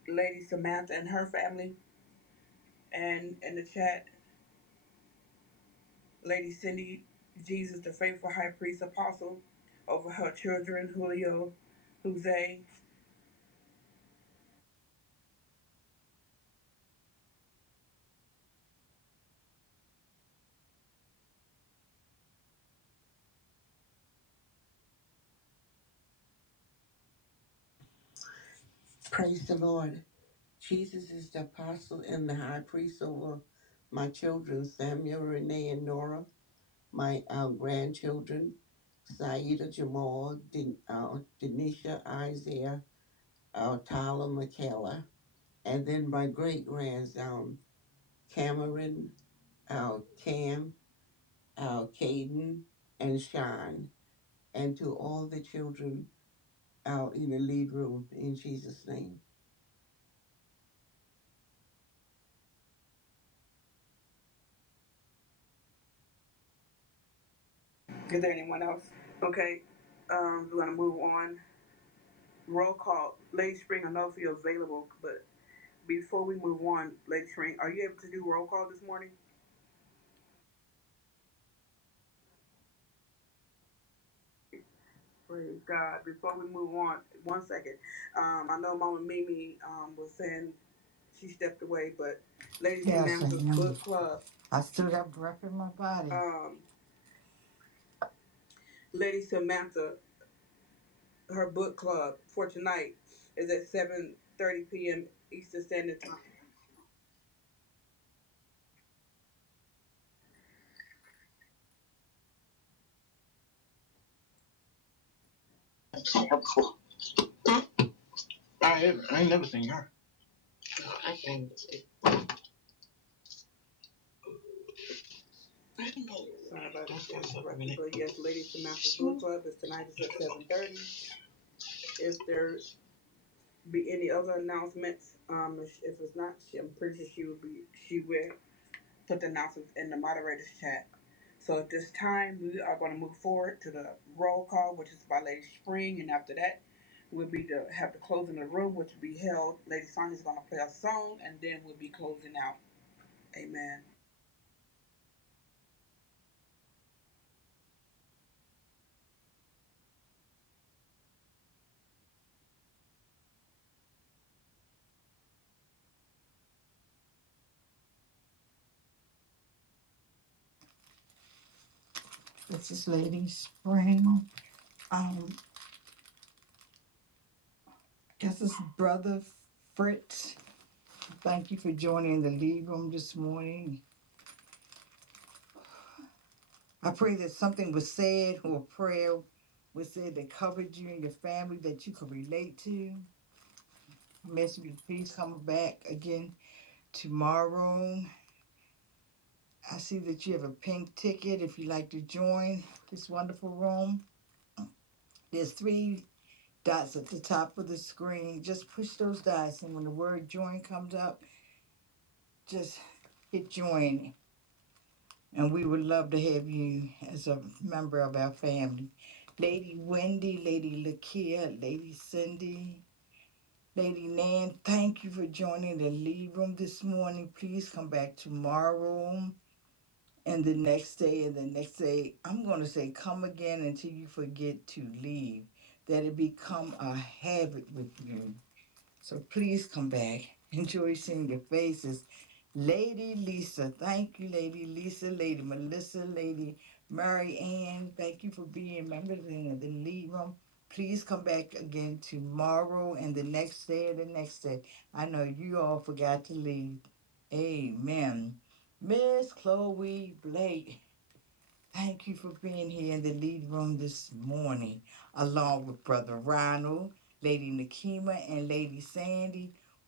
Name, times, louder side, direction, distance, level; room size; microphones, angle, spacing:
voice 1, 0.0-1.7 2.9-4.0 6.2-7.0 7.4-9.4 9.9-11.5 12.0-12.6 67.9-69.8 70.1-71.5 72.3-75.2 75.5-79.1 85.3-90.5 91.2-94.2 96.1-96.6 98.7-100.0 101.3-102.9 103.4-105.1 105.3-106.4 126.5-130.9 132.0-132.6 133.6-134.9 135.3-138.3 139.1-140.8 141.4-146.5 146.9-152.6 153.3-153.8, left 3 dB, 20° left, 0.7 m, -35 dB
voice 2, 28.2-28.6 29.0-30.0 30.6-33.4 33.9-36.2 36.9-38.5 39.1-42.8 43.5-45.0 45.6-47.6 48.3-49.1 49.7-50.7 51.6-52.6 53.0-53.9 54.5-56.0 56.8-59.2, left 2 dB, 75° left, 1.0 m, -35 dB
voice 3, 92.8-93.7 94.5-96.2 172.0-174.5 174.8-175.7 177.7-177.8 178.2-179.3 179.8-180.5 180.9-183.8 184.3-184.4 184.8-184.9 185.3-186.1 186.8-189.2 189.7-193.1 194.2-198.2 199.6-204.0 204.6-204.7 205.3-206.0 206.6-211.4 212.5-213.0 213.3-214.1 215.3-222.8 223.8-229.3 230.3-238.4 239.0-250.3 250.7-256.8 257.3-258.3 258.8-260.8 261.7-266.9 267.2-269.5, right 5 dB, 40° right, 0.5 m, -33 dB
voice 4, 115.9-116.7 117.0-117.9 118.1-118.2 118.6-119.9 120.6-122.4 123.3-123.4 124.2-125.5 125.8-129.2 130.0-131.3 131.6-132.0, left 6 dB, 55° left, 0.6 m, -32 dB
2.5 x 2.1 x 2.5 m
wide cardioid pair, 115°, 46 cm